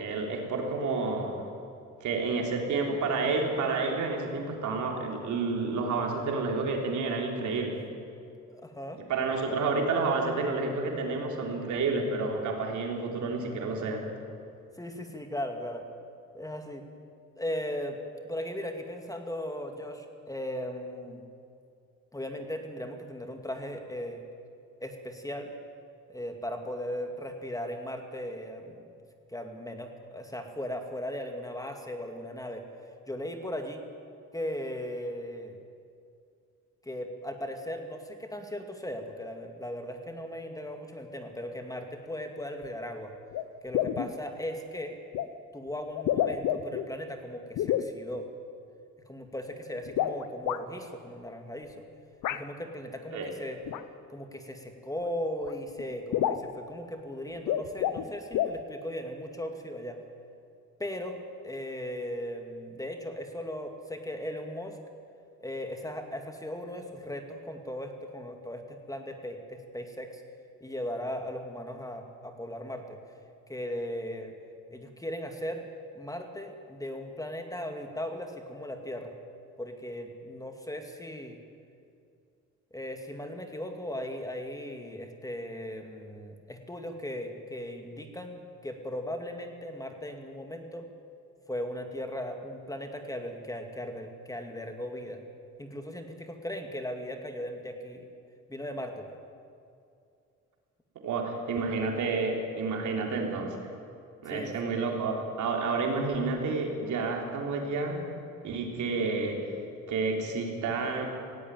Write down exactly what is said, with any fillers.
Él es por como que en ese tiempo, para él, para ellos en ese tiempo estaban a- el- los avances tecnológicos que tenían eran increíbles. Ajá. Y para nosotros ahorita los avances tecnológicos que tenemos son increíbles, pero capaz y en un futuro ni siquiera lo sean. Sí, sí, sí, claro, claro. Es así. Eh, por aquí, mira, aquí pensando, Josh, em, obviamente tendríamos que tener un traje eh, especial eh, para poder respirar en Marte, em, que al menos, o sea, fuera, fuera de alguna base o alguna nave. Yo leí por allí que, que al parecer, no sé qué tan cierto sea, porque la, la verdad es que no me he integrado mucho en el tema, pero que Marte puede, puede albergar agua. Que lo que pasa es que tuvo agua en un momento, pero el planeta como que se oxidó. Es como, parece que se ve así como, como rojizo, como naranjadizo. Es como que el planeta como que se, como que se secó y se, como que se fue como que pudriendo. No sé, no sé si me lo explico bien, hay mucho óxido allá. Pero, eh, de hecho, eso lo sé que Elon Musk, eh, esa, ese ha sido uno de sus retos con todo esto, con todo este plan de, Pe- de SpaceX y llevar a, a los humanos a, a poblar Marte. Que ellos quieren hacer Marte de un planeta habitable así como la Tierra. Porque no sé si, eh, si mal no me equivoco, hay, hay este, mm, estudios que, que indican que probablemente Marte en un momento fue una Tierra, un planeta que, alber- que, al- que alber- que albergó vida. Incluso científicos creen que la vida cayó de, de aquí, vino de Marte, pues. Wow, imagínate, imagínate entonces. Sí, Ese es muy sí. loco. Ahora, ahora imagínate ya estando allá y que, que exista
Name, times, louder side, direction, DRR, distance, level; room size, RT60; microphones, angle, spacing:
voice 1, 0.0-1.4 2.0-7.8 9.1-14.1 53.1-53.3 101.0-103.7 104.2-108.1 108.4-109.4 109.9-111.1, right 4 dB, 75° right, 1 dB, 3.7 m, -30 dB
voice 2, 8.5-9.0 14.8-15.9 16.3-16.9 17.4-18.0 18.2-21.2 22.1-24.2 24.8-25.5 26.1-28.8 29.3-32.7 33.1-33.8 34.3-35.6 36.8-43.1 43.6-45.0 45.5-48.3 49.1-51.9 52.3-53.6 54.1-60.0 60.8-61.2 61.4-64.8 65.4-70.2 70.6-73.0 73.5-74.3 74.7-75.7 75.9-79.1 79.6-81.4 82.7-90.9 91.5-95.2 95.6-98.0 98.5-99.1 104.3-104.8, left 1 dB, 10° left, 4 dB, 2.3 m, -37 dB
sound 1, 42.6-42.7 43.3-43.4 43.7-44.1 45.1-45.3 45.9-46.9 47.6-47.9 49.9-50.6 52.2-52.4 53.7-53.8 55.0-55.1 55.5-55.6 55.8-55.9 56.1-56.5 57.3-58.1 58.3-58.6, left 10 dB, 80° left, 1.0 m, -29 dB
17.5 x 16.5 x 9.2 m, 2.4 s
cardioid pair, 90°, 30 cm